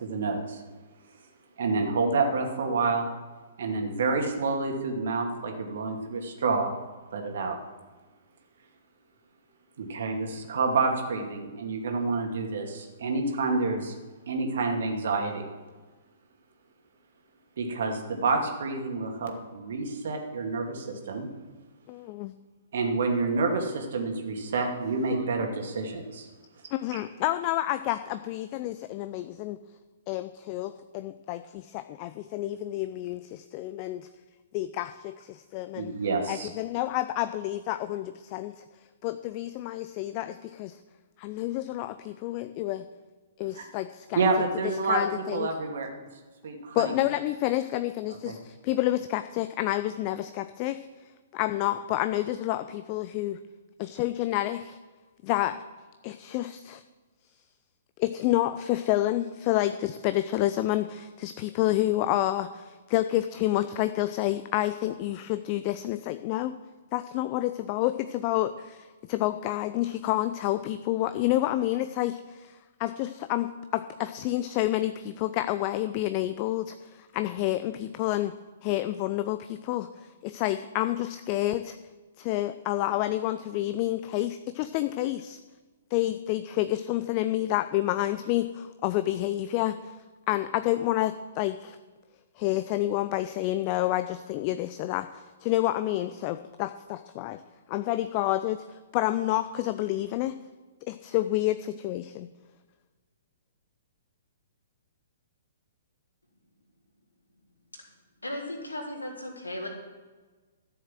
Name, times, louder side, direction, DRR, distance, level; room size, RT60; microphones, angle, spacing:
voice 1, 0.0-0.6 1.6-3.1 3.6-6.7 7.1-7.6 9.8-13.9 14.3-15.5 17.6-21.3 22.7-26.3 35.8-36.5 43.5-43.6 44.1-45.0 45.3-45.9 46.4-46.9 48.3-48.4, right 3 dB, 55° right, 3 dB, 2.5 m, -28 dB
voice 2, 21.9-22.3 26.7-29.6 30.1-34.1 34.5-35.9 36.3-38.6 39.0-40.8 41.2-42.8 43.4-44.2 44.9-45.5 46.7-50.9 51.3-53.4 53.8-54.8 55.2-55.6 56.0-56.8 58.0-66.5 66.9-78.3 78.6-81.8 82.2-85.4 85.9-90.0 90.3-91.8 92.4-97.4 97.7-100.4 100.9-102.3, left 15 dB, 35° left, 11 dB, 0.5 m, -29 dB
voice 3, 108.2-109.7, left 1 dB, 80° left, -1 dB, 3.6 m, -36 dB
13.5 x 7.4 x 7.5 m, 1.3 s
figure-of-eight pair, 115°, 0 cm